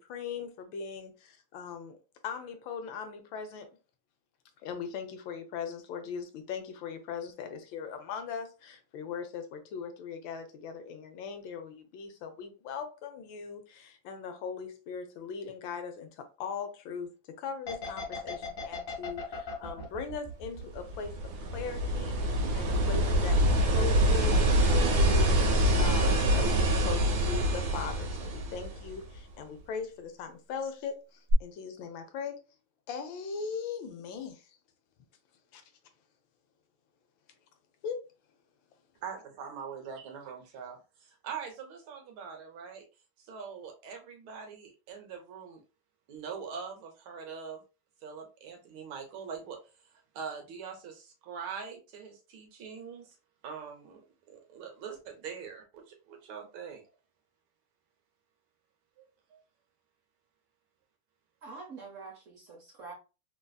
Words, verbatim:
supreme, for being um, omnipotent, omnipresent. And we thank you for your presence, Lord Jesus. We thank you for your presence that is here among us. For your word says where two or three are gathered together in your name, there will you be. So we welcome you and the Holy Spirit to lead and guide us into all truth, to cover this conversation, and to um, bring us into a place of clarity and a place that we're supposed to lead the Father. So we thank you and we praise for this time of fellowship. In Jesus' name I pray. Amen. I have to find my way back in the room, child. All right, so let's talk about it, right? So everybody in the room know of, have heard of Philip Anthony Michael. Like, what? Uh, do y'all subscribe to his teachings? Um, let, let's get there. What, y- what y'all think? I've never actually subscribed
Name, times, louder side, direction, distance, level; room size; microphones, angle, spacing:
voice 1, 0.1-2.0 2.2-3.7 4.6-17.1 17.4-24.4 24.6-32.4 32.9-34.5 35.5-35.6 37.8-38.0, left 6 dB, 75° left, 1.3 m, -39 dB
sound 1, 17.7-21.4 21.7-22.6 22.9-23.1, left 4 dB, 40° left, 1.0 m, -39 dB
sound 2, 20.7-29.2 31.3-31.4, equal, 70° right, 1.5 m, -25 dB
voice 2, 39.0-42.9 43.2-45.6 46.1-47.6 48.0-49.6 50.1-53.1 53.4-56.8 59.0-59.4, right 6 dB, 85° right, 1.7 m, -43 dB
voice 3, 61.4-62.9, right 4 dB, 55° right, 0.9 m, -45 dB
3.8 x 2.6 x 2.3 m
omnidirectional pair, 2.2 m